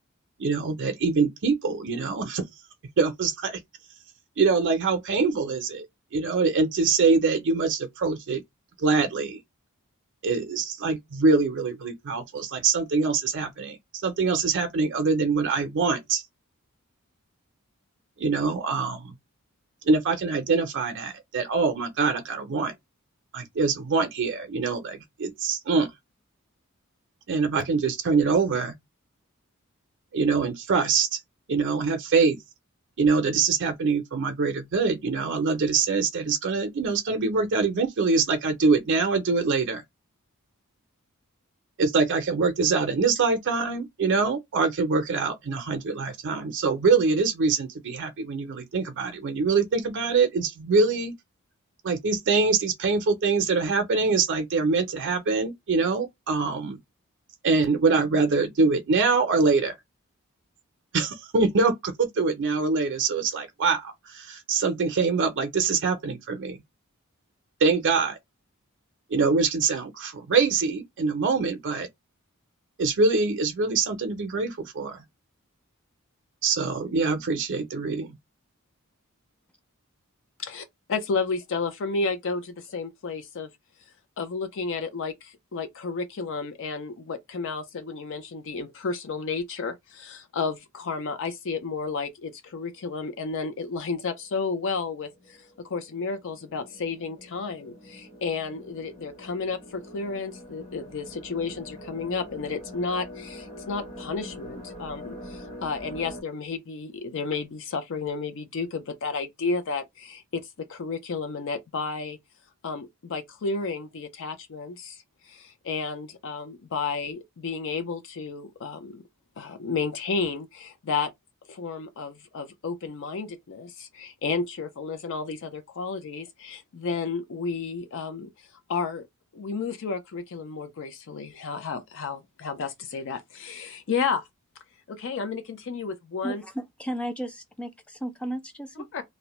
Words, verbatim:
you know, that even people, you know, you know, it's like, you know, like how painful is it, you know, and to say that you must approach it gladly is like really, really, really powerful. It's like something else is happening. Something else is happening other than what I want, you know. Um, and if I can identify that, that, oh my God, I got a want. Like there's a want here, you know, like it's, mm. and if I can just turn it over, you know, and trust, you know, have faith, you know, that this is happening for my greater good. You know, I love that it says that it's going to, you know, it's going to be worked out eventually. It's like I do it now, I do it later. It's like I can work this out in this lifetime, you know, or I could work it out in a hundred lifetimes. So really, it is reason to be happy when you really think about it. When you really think about it, it's really like these things, these painful things that are happening, it's like they're meant to happen, you know. Um, and would I rather do it now or later? You know, go through it now or later. So it's like, wow, something came up, like this is happening for me. Thank God. You know, which can sound crazy in the moment, but it's really, it's really something to be grateful for. So yeah, I appreciate the reading. That's lovely, Stella. For me, I go to the same place of of looking at it like like curriculum, and what Kamal said when you mentioned the impersonal nature of karma. I see it more like it's curriculum, and then it lines up so well with A Course in Miracles about saving time, and that they're coming up for clearance. The, the, the situations are coming up, and that it's not it's not punishment. Um, uh, and yes, there may be there may be suffering, there may be dukkha, but that idea that it's the curriculum, and that by um, by clearing the attachments, and um, by being able to um, uh, maintain that form of, of open-mindedness and cheerfulness and all these other qualities, then we um, are we move through our curriculum more gracefully. How how how how best to say that? Yeah. Okay, I'm going to continue with one. Can I just make some comments, just? Sure.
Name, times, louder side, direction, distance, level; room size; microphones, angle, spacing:
voice 1, 0.4-2.4 3.0-3.6 4.4-5.9 6.1-8.4 8.8-9.4 10.2-13.8 14.0-16.2 18.2-19.1 19.9-22.7 23.3-25.9 27.3-28.7 30.1-31.2 31.5-32.4 33.0-39.8 41.8-51.1 51.8-56.8 57.4-59.8 60.9-66.6 67.6-68.2 69.1-71.9 72.8-75.0 76.4-78.2, right 4 dB, 60° right, 0.5 m, -24 dB
voice 2, 80.4-83.5 84.2-95.4 95.6-112.2 112.6-119.0 119.4-121.1 121.5-128.3 128.7-129.0 129.3-134.2 134.9-136.4 138.9-139.0, left 4 dB, 60° left, 0.5 m, -32 dB
sound 1, 92.5-93.0 93.9-94.0 94.5-106.2, left 1 dB, 30° left, 0.9 m, -44 dB
voice 3, 136.2-138.9, right 1 dB, 5° left, 0.4 m, -34 dB
2.6 x 2.1 x 2.9 m
head